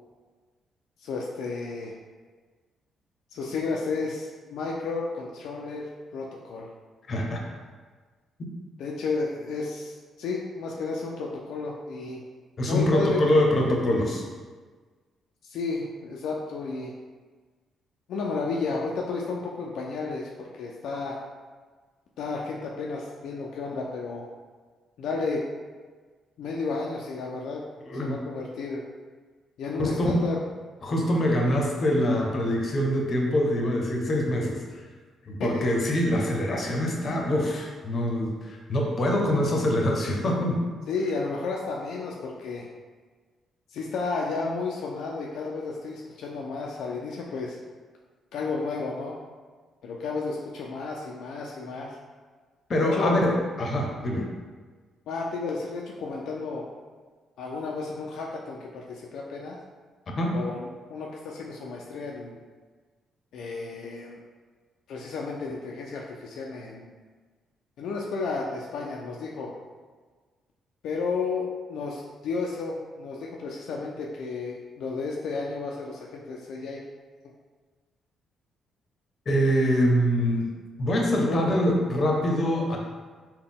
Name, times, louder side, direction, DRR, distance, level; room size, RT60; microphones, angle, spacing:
voice 1, 1.0-1.9 3.3-5.8 6.1-6.7 8.8-12.2 12.7-13.4 15.4-16.9 18.1-21.2 22.2-24.2 25.0-25.4 26.4-27.6 28.0-28.8 29.6-30.4 35.4-35.6 40.9-42.7 43.7-47.6 48.3-49.2 49.8-52.0 52.8-53.3 54.0-54.3 55.1-56.7 57.4-59.6 60.3-62.4 63.3-64.2 64.9-66.9 67.8-69.5 70.8-76.8 81.3-81.5, left 4 dB, 75° left, -2 dB, 0.3 m, -32 dB
voice 2, 7.1-7.4 12.6-14.2 27.9-28.2 29.8-30.3 30.8-34.6 35.3-40.6 52.7-54.3 60.2-60.4 79.3-80.5 80.8-82.8, equal, 45° left, 0 dB, 0.7 m, -24 dB
3.9 x 2.2 x 3.6 m, 1.4 s
cardioid pair, 90°, 0 cm